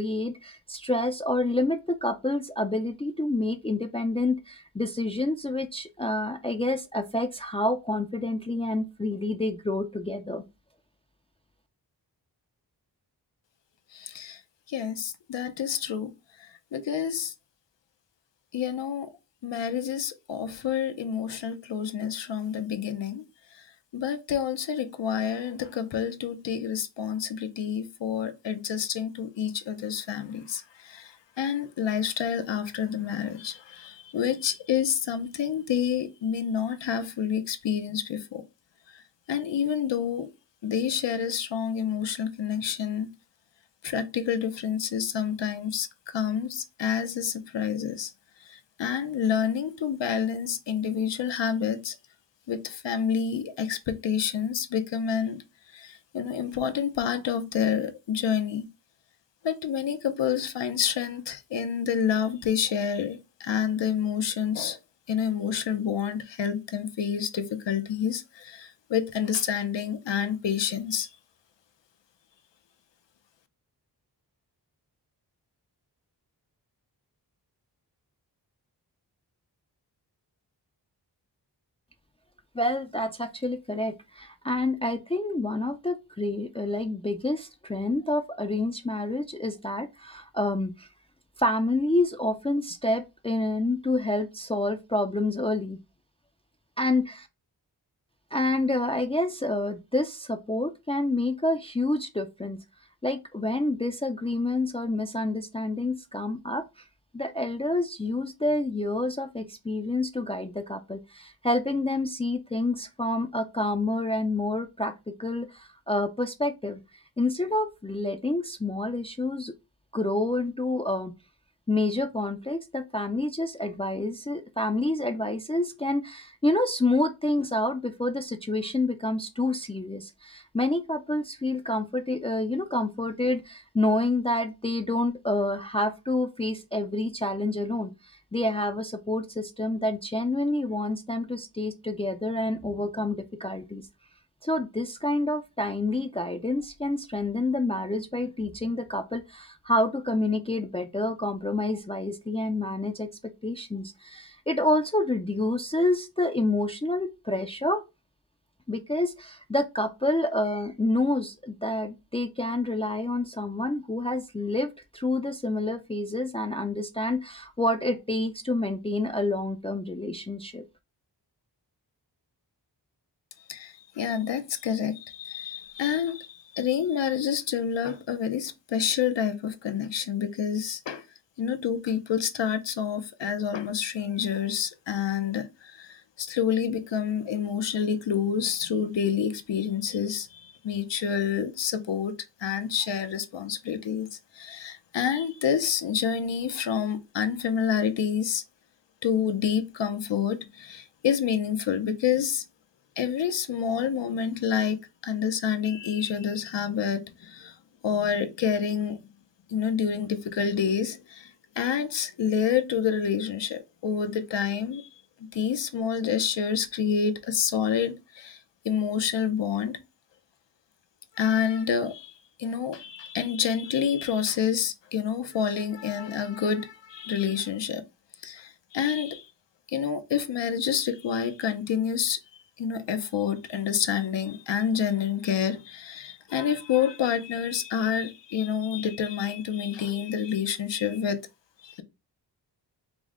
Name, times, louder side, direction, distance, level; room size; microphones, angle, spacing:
voice 1, 0.0-10.4 82.5-90.9 91.4-95.8 96.8-97.3 98.3-102.6 103.0-106.8 107.1-116.8 117.2-119.5 119.9-121.1 121.7-143.9 144.4-157.8 158.7-170.6, left 2 dB, 15° left, 0.4 m, -28 dB
voice 2, 13.9-14.4 14.7-16.1 16.4-17.3 18.5-19.1 19.4-23.2 23.5-23.6 23.9-38.4 38.9-39.0 39.3-40.3 40.6-43.1 43.8-45.9 46.1-48.1 48.5-51.9 52.5-55.4 55.7-58.7 59.4-64.8 65.1-71.1 173.5-181.0 181.4-194.1 194.3-198.4 199.0-202.4 203.0-204.8 205.0-207.6 207.8-209.0 209.5-214.9 215.3-218.4 218.6-219.8 221.2-222.1 222.4-227.8 228.2-229.3 229.7-232.2 232.6-241.2 241.6-241.8, left 8 dB, 80° left, 0.7 m, -28 dB
4.9 x 2.1 x 3.6 m
wide cardioid pair, 95°, 42 cm